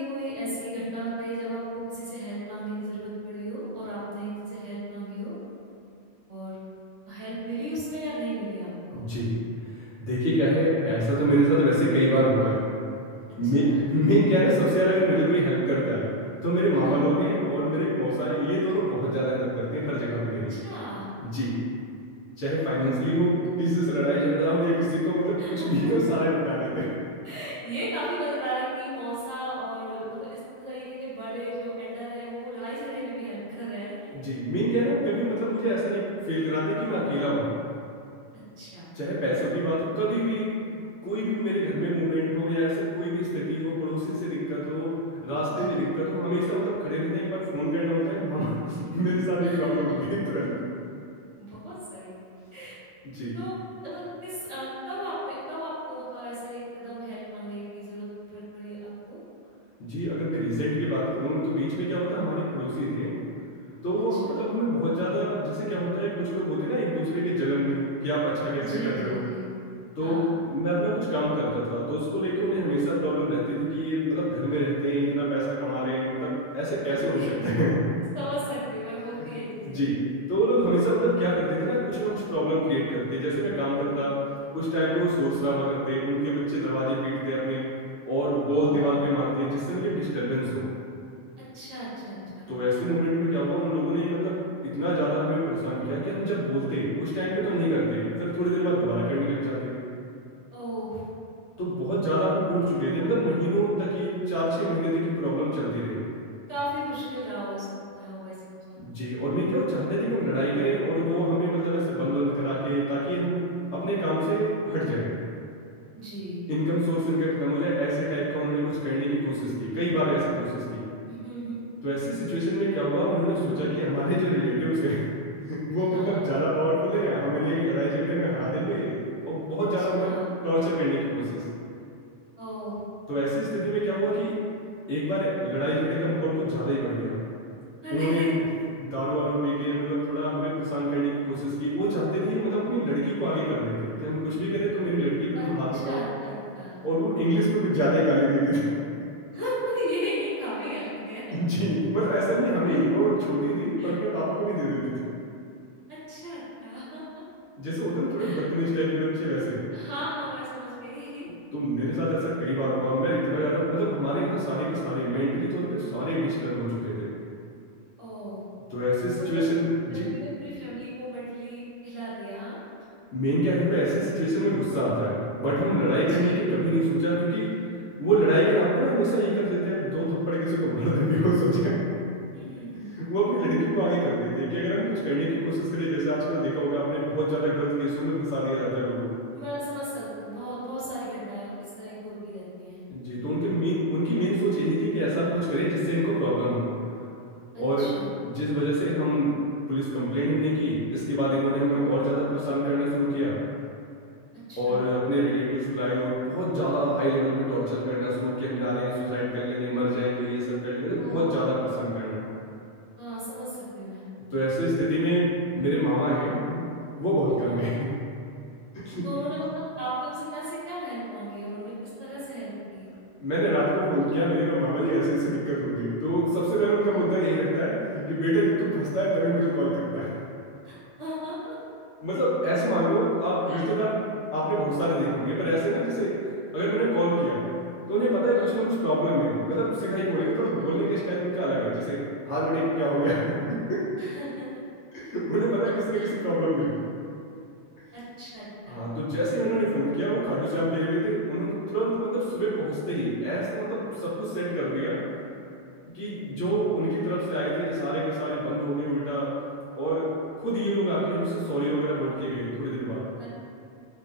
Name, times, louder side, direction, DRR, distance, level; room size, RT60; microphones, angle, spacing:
voice 1, 0.0-5.3 6.3-6.6 7.1-9.0 13.4-13.8 16.8-17.0 20.5-21.1 22.8-22.9 25.4-26.1 27.2-34.1 38.6-38.9 45.5-45.9 49.4-49.8 51.4-52.1 52.5-52.8 53.3-53.6 53.8-59.2 62.1-62.3 64.1-64.4 68.6-69.4 70.0-70.3 76.8-77.5 78.1-79.8 83.9-84.1 88.5-89.0 91.5-92.5 97.5-97.9 100.5-101.0 106.5-107.7 107.9-108.3 108.7-108.8 115.9-116.4 121.1-121.6 125.9-126.3 129.8-130.3 132.4-132.8 137.8-138.3 145.3-145.4 145.7-146.8 149.3-151.4 153.8-153.9 155.9-157.0 158.2-158.4 159.7-161.3 168.0-168.4 169.2-169.4 169.9-172.6 176.0-176.3 182.3-182.9 189.3-192.8 197.5-198.1 201.6-202.0 204.5-204.8 211.0-211.4 213.0-214.0 217.3-217.6 219.0-222.9 226.9-227.1 230.6-231.5 233.5-233.7 238.3-238.5 240.6-240.7 244.0-244.6 245.9-246.1 247.9-248.8 252.2-252.5 263.2-263.3, right 1 dB, 40° right, -11 dB, 0.8 m, -35 dB
voice 2, 8.9-9.3 9.7-12.6 13.4-16.1 16.4-20.6 21.2-21.6 22.4-26.9 34.1-37.5 38.9-40.5 41.0-44.9 45.2-50.5 53.0-53.4 59.8-63.2 63.8-69.2 70.0-77.8 79.2-79.3 79.6-80.0 80.3-84.1 84.5-87.6 88.0-90.7 92.5-94.4 94.7-99.8 101.6-106.1 108.8-113.4 113.7-115.1 116.5-120.9 121.8-125.1 125.4-129.0 129.2-130.1 130.4-131.4 133.1-134.3 134.9-137.2 137.9-138.3 138.8-146.0 146.8-148.7 151.3-155.0 157.6-159.7 161.5-167.1 168.7-170.1 173.1-177.5 178.0-181.9 182.9-189.2 192.9-196.7 197.5-197.9 198.2-199.3 199.7-203.4 204.6-212.2 214.3-216.6 217.0-217.9 218.7-219.1 223.2-230.1 232.0-234.0 234.3-236.2 236.5-237.4 237.9-243.8 244.9-246.7 248.7-255.0 255.9-259.3 259.7-260.1 260.4-263.0, equal, 80° left, -9 dB, 0.9 m, -26 dB
2.3 x 2.3 x 2.3 m, 2.5 s
omnidirectional pair, 1.2 m